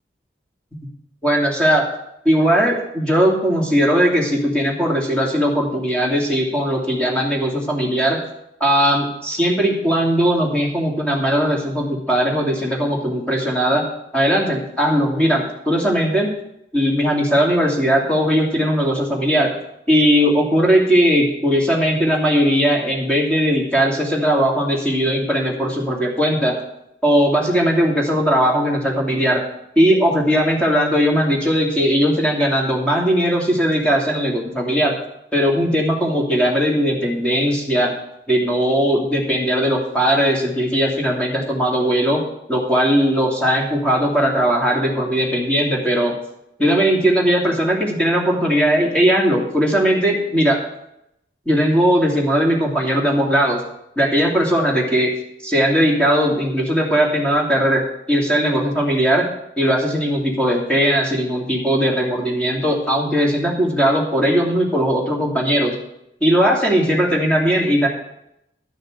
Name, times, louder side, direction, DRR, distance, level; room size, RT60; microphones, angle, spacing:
voice 1, 1.2-1.9 2.2-8.2 8.6-13.9 14.1-16.3 16.7-19.5 19.9-26.6 27.0-29.4 29.8-34.9 35.3-37.9 38.3-42.2 42.5-46.1 46.6-50.6 51.5-53.6 54.0-55.1 55.4-59.3 59.6-65.8 66.2-67.9, equal, 5° left, -2 dB, 2.6 m, -18 dB
12.0 x 6.5 x 7.8 m, 0.80 s
head